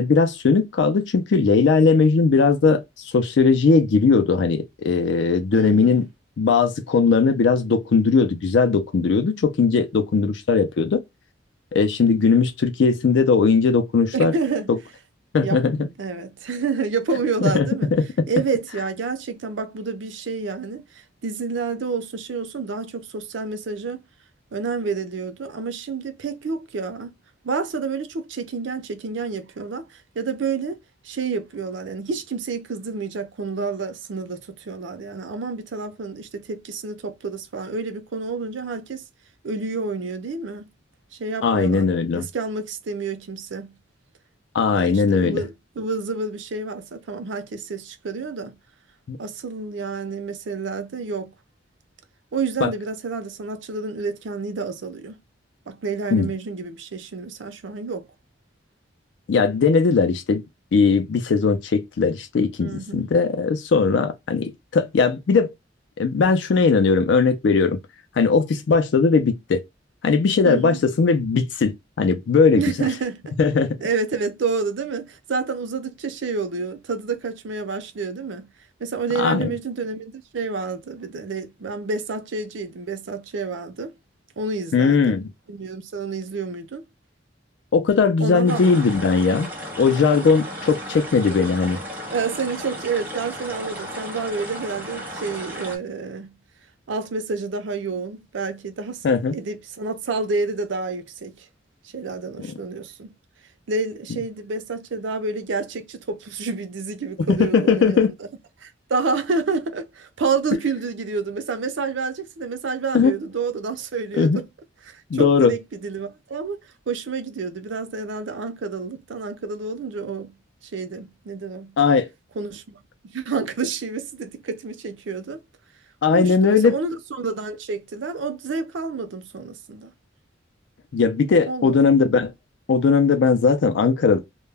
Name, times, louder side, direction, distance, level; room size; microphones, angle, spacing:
voice 1, 0.0-6.0 6.4-11.0 11.7-14.3 14.7-14.8 15.3-15.9 17.4-18.1 41.4-42.3 44.5-45.4 49.1-49.2 52.6-52.7 56.1-56.3 59.3-60.4 60.7-65.5 66.0-67.8 68.2-69.6 70.0-72.9 73.4-73.8 79.2-79.5 84.7-85.3 87.7-89.5 89.8-91.8 99.0-99.3 102.4-102.5 107.3-108.1 112.9-113.1 114.1-114.4 115.1-115.6 121.8-122.1 126.0-126.8 130.9-132.3 132.7-134.2, left 5 dB, 70° left, 0.4 m, -19 dB
voice 2, 5.5-6.0 14.1-14.7 15.4-15.7 16.0-17.9 18.3-20.8 21.2-24.0 24.5-27.1 27.4-29.9 30.2-39.0 39.4-40.7 41.2-43.7 44.7-48.5 49.2-51.3 52.3-55.1 55.7-58.1 62.6-63.1 70.4-70.8 72.6-73.3 73.8-78.5 78.8-83.9 84.4-85.2 85.5-86.8 88.2-88.6 92.1-96.3 96.9-99.0 99.3-101.3 101.9-103.1 103.7-108.1 108.6-114.5 114.9-116.6 116.9-120.3 120.7-121.8 122.4-122.6 123.0-125.4 126.1-129.9 131.5-131.7, right 4 dB, 80° right, 0.5 m, -29 dB
sound 1, 88.5-95.8, equal, 10° right, 0.7 m, -35 dB
2.2 x 2.1 x 3.2 m
head